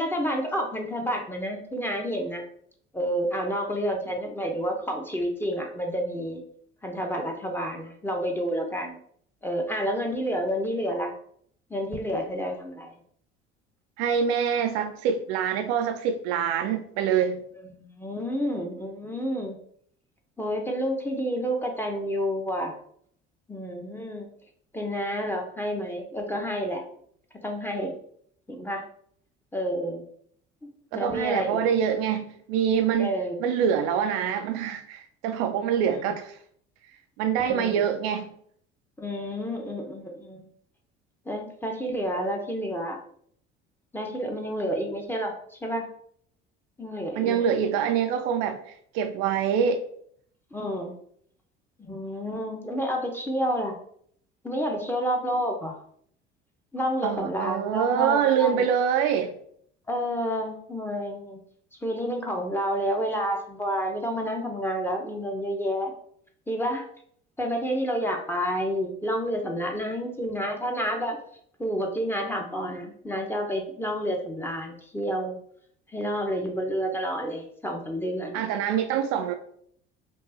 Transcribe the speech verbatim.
รัฐบาลก็ออกพันธบัตรมานะที่น้าเห็นนะเออเอานอกเรื่องฉันหมายถึงว่าของชีวิตจริงอ่ะมันจะมีพันธบัตรรัฐบาลลองไปดูแล้วกันเอออ่ะแล้วเงินที่เหลือเงินที่เหลือละเงินที่เหลือจะได้ทำอะไรให้แม่สักสิบล้านให้พ่อสักสิบล้านไปเลยอืมอืมโอ้ยเป็นลูกที่ดีลูกกตัญญูอ่ะอืมเป็นน้าเหรอให้ไหมเออก็ให้แหละก็ต้องให้จริงป่ะเออก็ต้องให้แหละเพราะว่าได้เยอะไงมีมันมันเหลือแล้วนะมันจะบอกว่ามันเหลือก็มันได้มาเยอะไงอืมอืมอืมอืมแล้วแล้วที่เหลือแล้วที่เหลือแล้วที่เหลือมันยังเหลืออีกไม่ใช่หรอใช่ป่ะยังเหลือมันยังเหลืออีกก็อันนี้ก็คงแบบเก็บไว้อืมอืมแล้วไม่เอาไปเที่ยวล่ะไม่อยากไปเที่ยวรอบโลกหรอล่องเรือสำราญเออลืมไปเลยเออทำไมชีวิตนี้เป็นของเราแล้วเวลาสบายไม่ต้องมานั่งทำงานแล้วมีเงินเยอะแยะดีป่ะไปประเทศที่เราอยากไปล่องเรือสำราญนะจริงๆนะถ้าน้าแบบถูกกับที่น้าถามปอนะน้าจะเอาไปล่องเรือสำราญเที่ยวให้รอบเลยอยู่บนเรือตลอดเลยสองสามเดือนอ่ะแต่น้ามีตั้งสอง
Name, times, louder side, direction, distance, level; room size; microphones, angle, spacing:
voice 1, 0.0-2.4 2.9-6.4 6.8-9.0 9.4-11.1 11.7-12.9 17.7-19.6 20.4-22.7 23.5-24.3 24.7-26.8 27.4-28.0 28.5-28.8 29.5-30.0 30.9-31.6 33.0-33.4 35.9-36.1 37.5-37.8 39.0-40.5 41.3-43.0 43.9-45.8 46.8-47.4 50.5-50.9 51.8-53.8 54.4-55.8 56.7-58.6 59.9-61.4 61.8-65.9 66.5-66.9 67.4-71.2 71.6-75.4 75.9-78.5, equal, 5° left, 0.9 m, -29 dB
voice 2, 14.0-17.4 30.9-36.4 37.2-38.3 47.1-49.8 57.0-59.3 78.3-79.3, right 8 dB, 60° right, 0.5 m, -25 dB
5.3 x 2.6 x 2.7 m
figure-of-eight pair, 60°, 34 cm